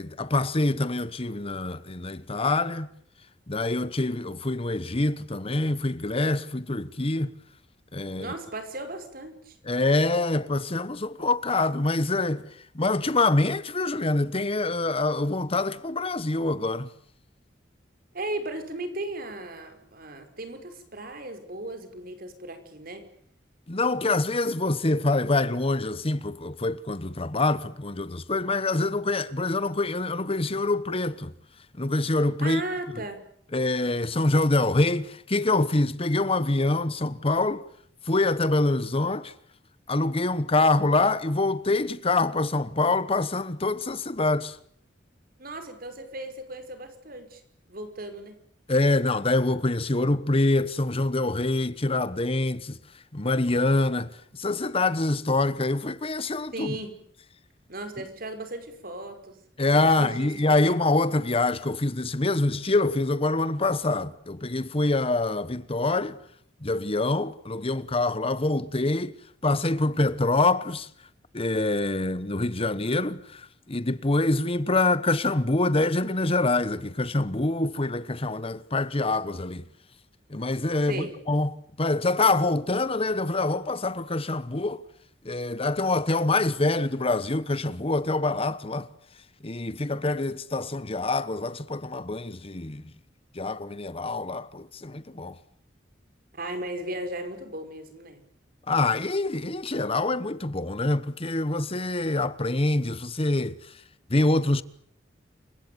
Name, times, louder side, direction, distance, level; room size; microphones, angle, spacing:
voice 1, 0.0-2.9 3.5-7.3 7.9-8.3 9.6-16.9 23.7-31.3 31.8-32.6 33.5-37.6 38.0-39.3 39.9-44.6 48.7-56.8 59.6-66.2 66.6-69.1 69.4-70.9 71.3-79.6 80.3-84.8 85.2-88.9 89.4-92.8 93.3-95.4 98.7-103.8 104.1-104.6, left 2 dB, 30° left, 1.2 m, -25 dB
voice 2, 8.2-9.6 18.1-23.0 32.4-33.2 45.4-47.4 47.7-48.4 56.5-56.9 57.7-59.4 59.8-60.7 80.8-81.1 96.3-98.2, right 1 dB, 55° right, 5.5 m, -36 dB
29.0 x 25.0 x 7.0 m
head